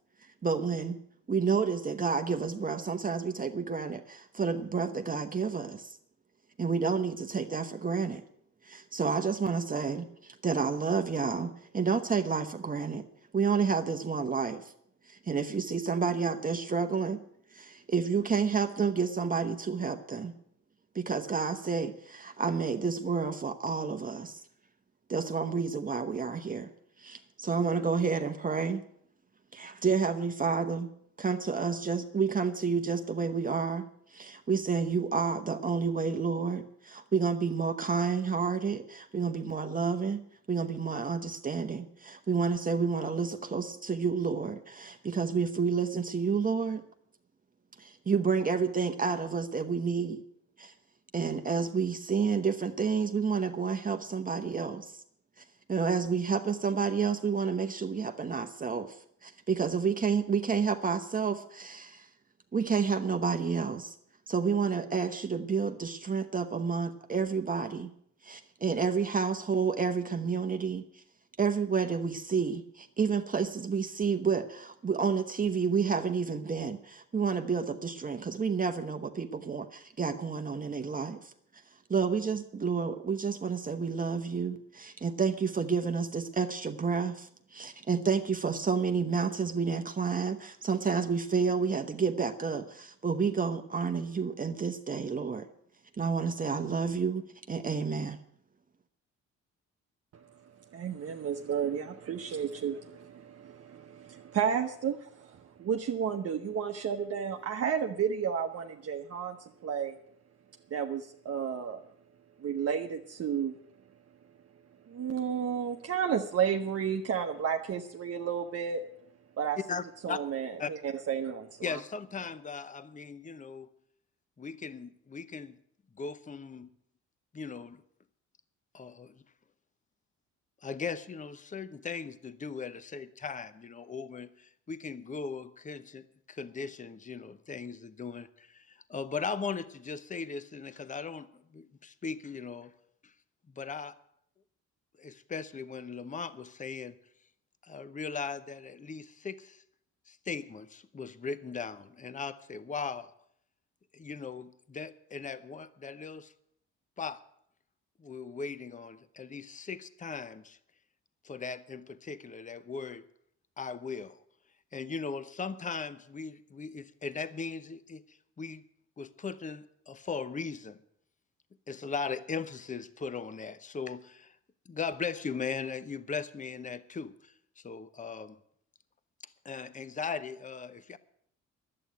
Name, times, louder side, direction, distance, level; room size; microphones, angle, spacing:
voice 1, 0.4-1.0 1.3-5.9 6.6-8.2 8.6-13.0 13.3-14.6 15.1-17.2 17.5-20.3 20.9-24.4 25.1-26.7 27.0-28.8 29.5-30.9 31.2-33.8 34.1-40.2 40.5-46.8 47.8-50.2 50.6-50.7 51.1-55.0 55.7-59.0 59.2-62.1 62.5-63.9 64.3-67.9 68.2-70.8 71.4-81.2 81.9-95.5 96.0-97.2 97.5-98.2, right 5 dB, 30° right, 1.0 m, -30 dB
voice 2, 100.7-109.4 109.6-110.0 110.7-111.8 112.4-113.5 114.9-118.8 119.4-119.6 120.0-121.8, right 7 dB, 50° right, 1.0 m, -32 dB
voice 3, 119.7-120.2 120.6-120.7 121.6-123.7 124.4-125.6 125.9-126.7 127.3-127.8 128.7-129.2 130.6-142.7 143.0-143.1 143.5-143.9 145.0-147.0 147.6-149.6 150.1-153.1 153.9-156.3 157.0-157.2 158.0-160.6 161.2-163.0 163.6-164.2 164.7-168.6 169.0-170.8 171.7-174.4 174.7-178.4 179.2-181.0, left 5 dB, 25° left, 0.8 m, -38 dB
11.0 x 8.7 x 9.3 m
cardioid pair, 90°, 30 cm